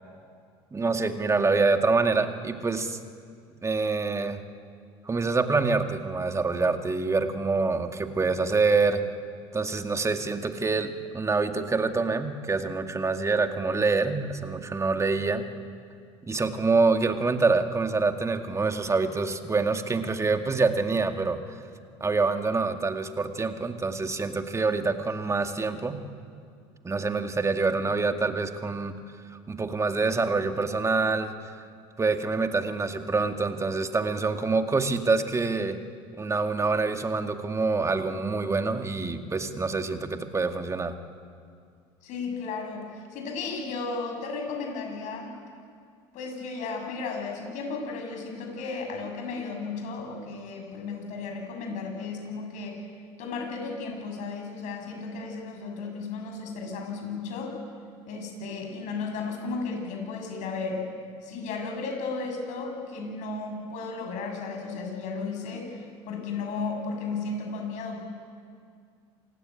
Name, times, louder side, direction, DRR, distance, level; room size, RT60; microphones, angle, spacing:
voice 1, 0.7-3.0 3.6-4.4 5.1-9.0 9.5-15.4 16.2-21.4 22.0-26.0 26.8-28.9 29.5-31.3 32.0-35.8 36.2-41.0, right 4 dB, 20° right, 6 dB, 2.1 m, -26 dB
voice 2, 42.0-45.3 46.1-52.9 53.2-57.6 58.1-60.8 61.2-68.0, left 4 dB, 60° left, 3 dB, 7.3 m, -34 dB
27.0 x 16.0 x 9.9 m, 2.2 s
hypercardioid pair, 80°, 14 cm